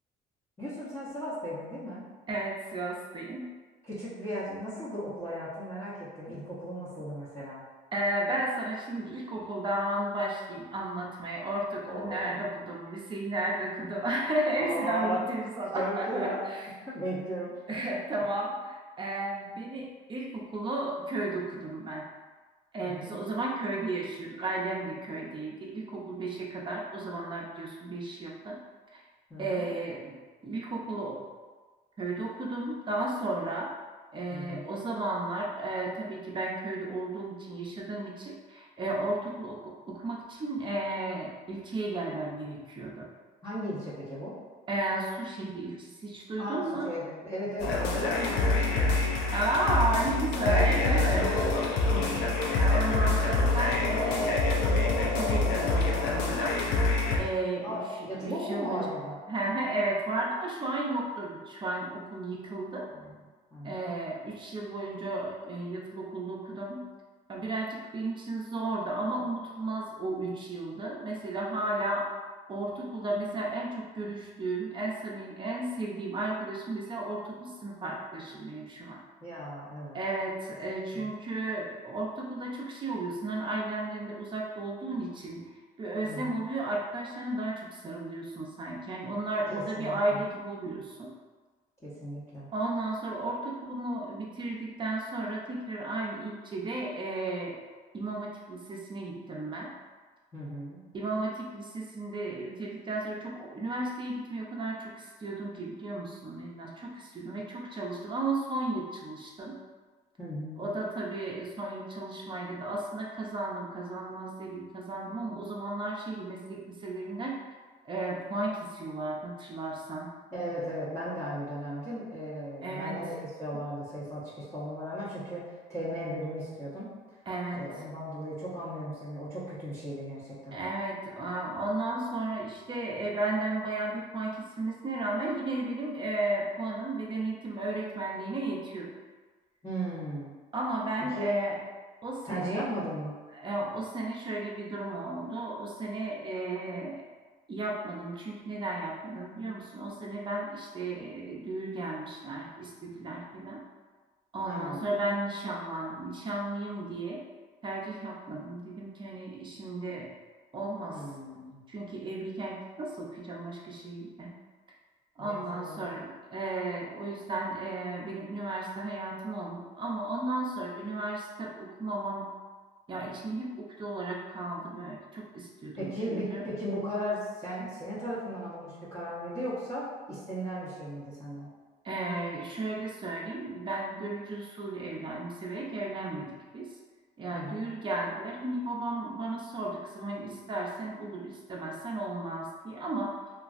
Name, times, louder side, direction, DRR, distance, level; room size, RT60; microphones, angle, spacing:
voice 1, 0.6-2.0 3.8-7.6 11.9-12.4 14.6-15.2 15.7-16.4 16.9-17.6 22.8-23.2 29.3-29.7 34.3-34.7 43.4-44.3 46.4-49.0 50.3-51.5 51.9-52.3 53.2-53.6 57.6-59.2 62.9-63.1 63.5-63.9 79.2-80.0 80.9-81.1 86.0-86.4 89.5-90.2 91.8-92.5 100.3-100.8 110.2-110.6 120.3-123.1 123.4-126.9 127.5-130.6 139.6-140.3 141.2-141.3 142.2-143.1 154.4-154.9 160.9-161.6 165.3-165.9 175.8-181.5 187.3-187.7, equal, 20° left, -10 dB, 0.9 m, -36 dB
voice 2, 2.3-3.5 7.9-16.7 17.7-22.0 22.7-28.6 28.9-29.0 29.4-30.2 30.4-31.2 32.0-33.7 34.1-43.1 44.7-46.9 49.3-51.4 52.1-52.2 52.5-56.6 57.2-57.8 58.2-58.8 59.3-62.9 63.6-66.8 67.3-72.1 72.5-79.0 79.9-85.4 85.8-91.1 92.5-97.6 97.9-99.7 100.9-109.5 110.6-117.3 117.8-120.1 122.6-123.0 123.5-123.6 127.3-127.8 130.5-138.9 140.5-141.6 142.0-142.7 143.3-147.0 147.5-153.6 154.3-157.2 157.6-160.1 160.5-161.0 161.7-164.3 165.2-172.2 172.9-176.4 181.8-186.7 187.2-193.2, right 2 dB, 30° right, -2 dB, 0.6 m, -34 dB
sound 1, 47.6-57.2, left 3 dB, 85° left, 0.5 m, -26 dB
2.9 x 2.5 x 2.5 m, 1.4 s
cardioid pair, 110°, 17 cm